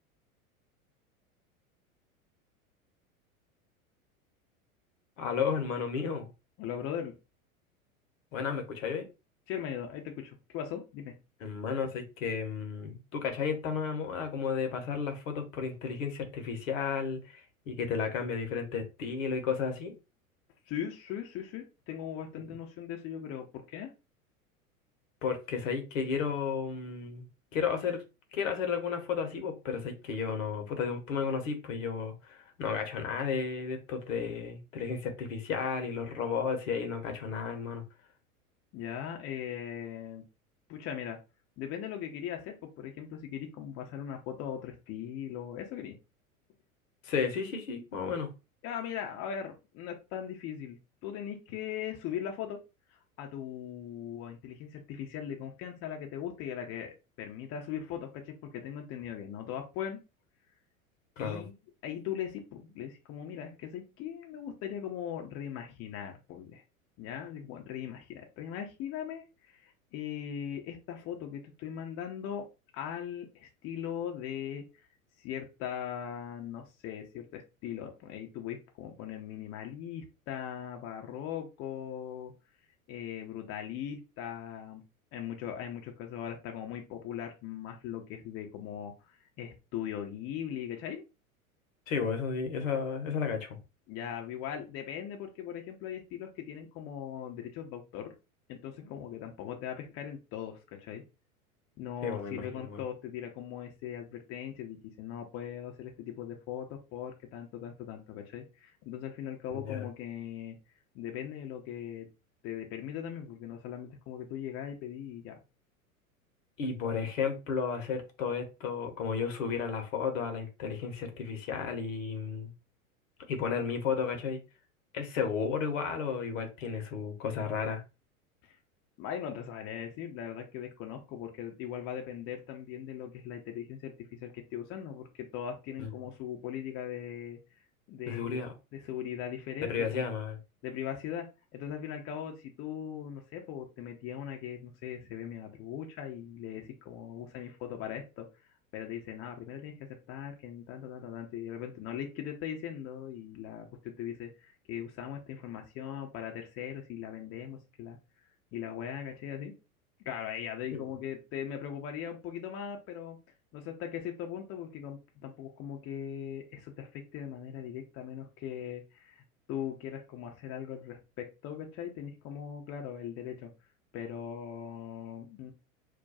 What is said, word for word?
Aló, hermano mío. Hola, brother. Buenas, ¿me escucháis bien? Sí, hermanito, ahí te escucho. ¿Qué pasó? Dime. Hermano, sé que mm, tú cachai esta nueva moda como de pasar las fotos por inteligencia artificial y que te la cambia a diferentes estilos y cosas así. Sí, sí, sí, sí. Tengo bastante noción de eso, yo creo. ¿Por qué? Porque sabéis que quiero, mm, quiero hacer, quiero hacer algunas fotos así, pues, pero sabéis que yo no, puta, tú tú me conocís, pues yo no cacho nada de, de estos de inteligencia artificial y los robots y ahí no cacho nada, hermano. Ya, eh... Pucha, mira. Depende de lo que querías hacer. Pues, por ejemplo, si queréis como pasar una foto a otro estilo. Eso queréis. Sí, sí, sí, sí, más o menos. Ya, mira, a ver, no es tan difícil. Tú tenés que subir la foto a tu inteligencia artificial de confianza, a la que te guste y a la que permita subir fotos, ¿cachai? Porque tengo entendido que no todas pueden. Claro. Y ahí tú le decís, po, le decís como, mira, es que sé que me gustaría como reimaginar, ponle, ¿ya? Digo, reimaginar, reimagíname eh, esta foto que te estoy mandando al estilo de cierta, no sé, cierto estilo. Ahí tú puedes como poner minimalista, barroco, eh, brutalista. Hay muchos, hay muchos casos ahora está como muy popular más lo que es de como estudio Ghibli, ¿cachai? Sí, pues eso sí, esa, esa la cacho. Ya, igual, depende porque, por ejemplo, hay estilos que tienen como derechos de autor, entonces como que tampoco te va a pescar en todos, ¿cachai? Sí, No pues me sirve imagino, con weón. todos, te tira como ese advertencia, te dice, no puedo hacer este tipo de fotos porque tanto, tanto, tanto, ¿cachai? Entonces al fin y al cabo como Ya. que depende de lo que te permita también, porque no solamente es como que tú llegas y pedís y ya. Y por ejemplo, hacer todo esto, como yo subiera la foto a la inteligencia artificial y, y poner mi foto, ¿cachai? ¿Es seguro igual o igual tiene su cosa rara? Ay, no te sabré decir, la verdad es que desconozco porque igual va a depender también de lo que es la inteligencia artificial que esté usando, porque todas tienen Mm. como su política de, De de, seguridad, de seguridad de diferente, privacidad, po, más. de privacidad. Entonces, al fin y al cabo, si tú, no sé, pues te metías una que, no sé, se ve mega trucha y le decís como usa mi foto para esto, pero te dice, no, primero tienes que aceptar que en tanto, tanto, tanto, y de repente no lees qué te está diciendo y la cuestión te dice que usamos esta información para terceros y la vendemos, que la y la weá, ¿cachai? Así. Claro, ahí ya te, como que te, me preocuparía un poquito más, pero no sé hasta qué cierto punto, porque com- tampoco es como que eso te afecte de manera directa, a menos que tú quieras como hacer algo al respecto, ¿cachai? Tenés como, claro, el derecho, pero... mm.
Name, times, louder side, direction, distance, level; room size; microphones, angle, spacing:
voice 1, 5.2-6.3 8.3-9.0 11.4-19.9 25.2-27.2 27.5-28.0 28.3-37.8 47.0-48.3 61.2-61.4 91.9-93.5 102.0-102.8 109.7-109.8 116.6-122.5 123.3-124.4 124.9-127.8 135.8-135.9 138.1-138.5 139.7-140.4 160.7-160.9, left 6 dB, 65° left, 0.9 m, -33 dB
voice 2, 6.6-7.1 9.5-11.1 20.7-23.9 38.7-40.2 40.7-41.2 41.6-46.0 48.6-52.6 52.9-60.0 61.2-61.5 61.8-66.6 67.0-72.5 72.7-74.9 75.2-82.3 82.9-84.8 85.1-91.0 93.9-98.1 98.5-101.0 101.8-110.6 110.9-112.1 112.4-115.4 128.4-128.6 129.0-137.4 137.9-138.5 138.7-140.0 140.6-141.3 141.5-148.3 148.7-158.0 158.5-159.5 160.1-163.2 163.5-173.5 173.9-175.5, left 9 dB, 35° left, 0.6 m, -39 dB
2.4 x 2.2 x 3.9 m
figure-of-eight pair, 90°, 43 cm